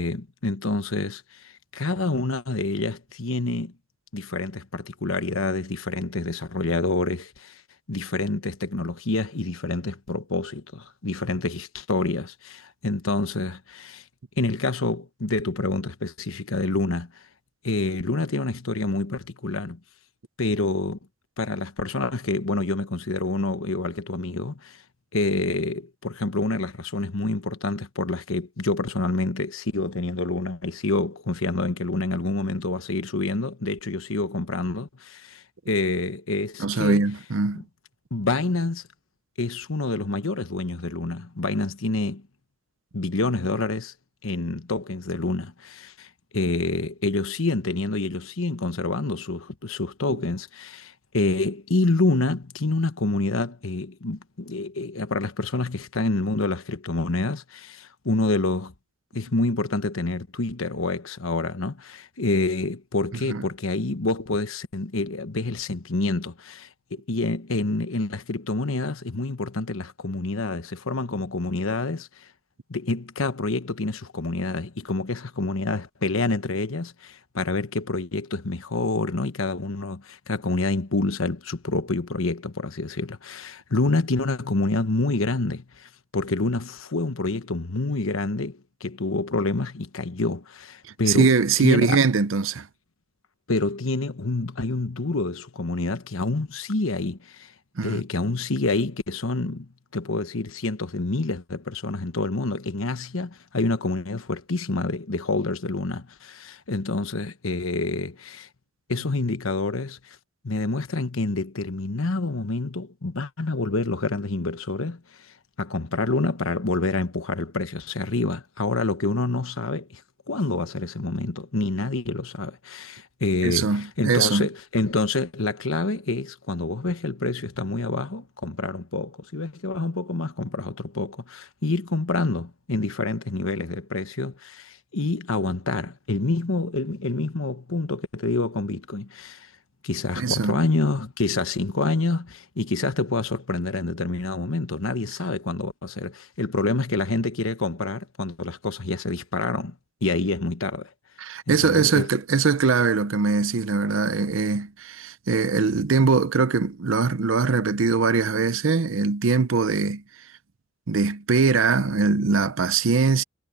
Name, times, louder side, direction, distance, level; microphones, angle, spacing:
voice 1, 0.0-3.7 4.1-7.6 7.9-14.0 14.4-17.1 17.6-19.8 20.4-21.0 21.4-24.8 25.1-37.0 37.5-37.6 38.1-38.8 39.4-42.2 42.9-43.9 44.2-46.1 46.3-58.7 59.1-72.3 72.7-91.3 91.6-92.0 93.5-97.5 97.8-99.7 99.9-108.5 108.9-110.2 110.4-115.3 115.6-120.0 120.3-139.5 139.8-149.7 150.0-150.9 151.5-152.1, left 3 dB, 90° left, 1.2 m, -27 dB
voice 2, 36.6-37.6 63.3-63.4 91.1-92.7 97.8-98.0 123.4-124.5 140.2-140.6 151.2-160.0 160.9-163.2, right 4 dB, 70° right, 0.7 m, -22 dB
head